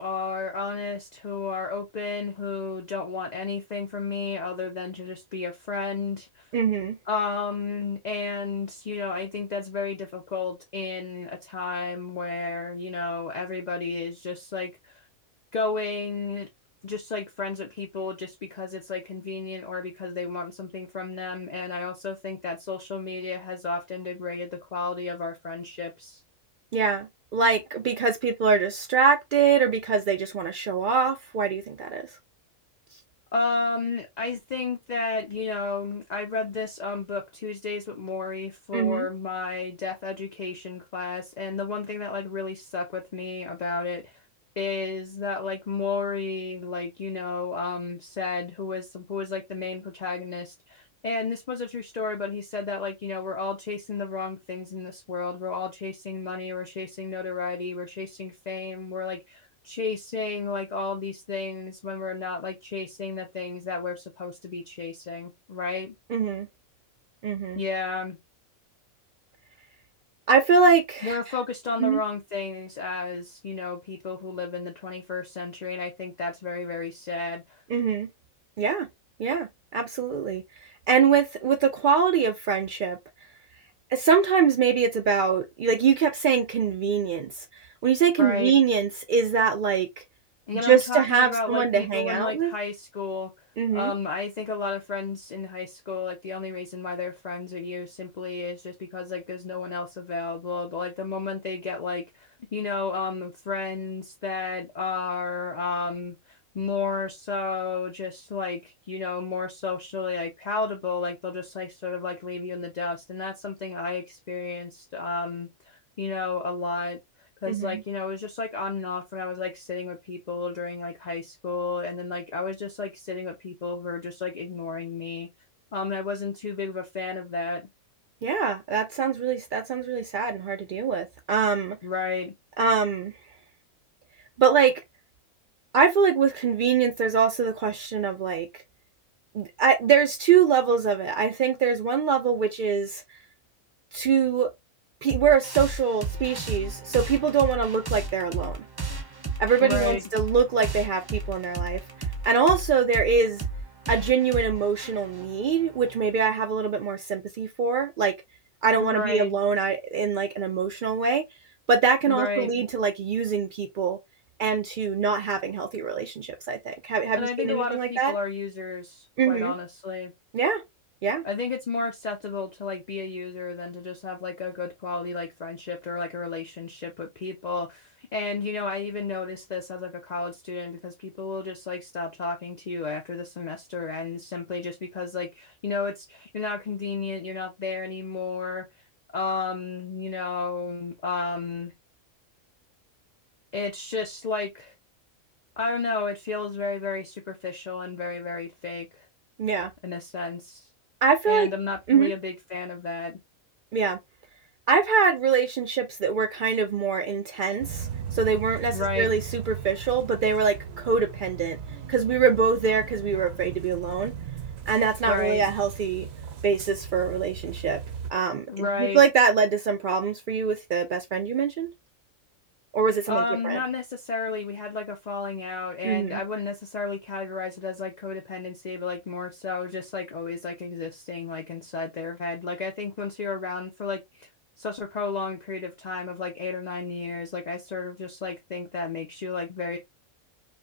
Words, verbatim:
are honest, who are open, who don't want anything from me other than to just be a friend. Mm-hmm. Um, and, you know, I think that's very difficult in a time where, you know, everybody is just, like, going, just, like, friends with people just because it's, like, convenient or because they want something from them. And I also think that social media has often degraded the quality of our friendships. Yeah. Like, because people are distracted or because they just want to show off? Why do you think that is? Um, I think that, you know, I read this um book, Tuesdays with Morrie, for mm-hmm. my deaf education class, and the one thing that, like, really stuck with me about it is that, like, Morrie, like, you know, um, said, who was, who was, like, the main protagonist, and this was a true story, but he said that, like, you know, we're all chasing the wrong things in this world. We're all chasing money. We're chasing notoriety. We're chasing fame. We're, like, chasing, like, all these things when we're not, like, chasing the things that we're supposed to be chasing, right? Mm-hmm. Mm-hmm. Yeah. I feel like we're focused on the mm-hmm. wrong things as, you know, people who live in the twenty-first century, and I think that's very, very sad. Mm-hmm. Yeah. Yeah. Absolutely. And with, with the quality of friendship, sometimes maybe it's about, like, you kept saying convenience. When you say convenience, right. is that, like, when just to have about, someone like, to hang out in, like, with? High school, mm-hmm. um, I think a lot of friends in high school, like, the only reason why they're friends with you simply is just because, like, there's no one else available. But, like, the moment they get, like, you know, um, friends that are, um... more so just, like, you know, more socially, like, palatable, like, they'll just, like, sort of, like, leave you in the dust, and that's something I experienced, um, you know, a lot, because, mm-hmm. like, you know, it was just, like, on and off when I was, like, sitting with people during, like, high school, and then, like, I was just, like, sitting with people who were just, like, ignoring me, um, and I wasn't too big of a fan of that. Yeah, that sounds really, that sounds really sad and hard to deal with, um... Right. Um, but, like, I feel like with convenience, there's also the question of, like, I, there's two levels of it. I think there's one level which is to, we're a social species, so people don't want to look like they're alone. Everybody right. wants to look like they have people in their life. And also there is a genuine emotional need, which maybe I have a little bit more sympathy for. Like, I don't want right. to be alone I, in, like, an emotional way. But that can also right. lead to, like, using people and to not having healthy relationships, I think. Have, have and you I think a lot of like people that? Are users, quite mm-hmm. honestly. Yeah, yeah. I think it's more acceptable to, like, be a user than to just have, like, a good quality, like, friendship or, like, a relationship with people. And, you know, I even noticed this as, like, a college student because people will just, like, stop talking to you after the semester and simply just because, like, you know, it's, you're not convenient, you're not there anymore, um, you know, um... it's just, like, I don't know, it feels very, very superficial and very, very fake. Yeah. In a sense. I feel and like... I'm not really mm-hmm. a big fan of that. Yeah. I've had relationships that were kind of more intense, so they weren't necessarily right. superficial, but they were, like, codependent, because we were both there because we were afraid to be alone, and that's not right. really a healthy basis for a relationship. Um, right. I feel like that led to some problems for you with the best friend you mentioned? Or was it something um, different? Not necessarily. We had, like, a falling out, and mm-hmm. I wouldn't necessarily categorize it as, like, codependency, but, like, more so just, like, always, like, existing, like, inside their head. Like, I think once you're around for, like, such a prolonged period of time of, like, eight or nine years, like, I sort of just, like, think that makes you, like, very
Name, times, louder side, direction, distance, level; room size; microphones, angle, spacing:
voice 1, 0.0-6.5 7.1-15.0 15.5-16.5 16.8-26.2 33.3-44.2 44.6-66.0 67.6-68.2 71.0-77.6 88.2-88.6 90.5-93.3 93.7-117.0 117.4-125.3 125.7-127.6 131.8-132.3 149.6-150.1 158.8-159.4 162.1-162.6 167.1-170.1 171.2-188.6 189.1-191.7 193.5-194.7 195.6-199.1 199.8-200.7 201.3-203.2 208.7-209.1 215.0-215.4 218.5-219.0 223.1-234.3 234.6-239.8, left 4 dB, 50° left, 0.5 m, -32 dB
voice 2, 6.5-7.0 26.7-32.1 38.7-39.1 66.1-66.5 67.2-67.6 70.3-71.2 71.8-72.0 77.7-78.1 78.6-78.9 79.2-83.0 83.9-87.4 87.8-90.0 90.6-92.5 93.6-93.9 117.5-117.8 128.2-131.8 132.6-133.1 134.4-134.7 135.7-138.5 139.3-143.2 143.9-144.5 145.0-148.6 149.4-151.8 152.2-153.5 153.9-158.1 158.6-161.2 161.7-164.0 164.4-168.1 169.2-169.5 170.3-170.6 171.0-171.2 199.4-199.7 201.0-201.5 201.9-202.1 203.7-204.0 204.7-211.6 211.9-214.1 214.7-216.1 216.4-217.8 218.1-221.7 222.7-223.6 225.8-226.2, right 6 dB, 75° right, 0.4 m, -23 dB
sound 1, 145.1-156.2, right 4 dB, 25° right, 0.6 m, -33 dB
sound 2, 207.6-218.1, right 8 dB, 60° right, 0.8 m, -37 dB
5.2 x 2.2 x 2.7 m
omnidirectional pair, 1.5 m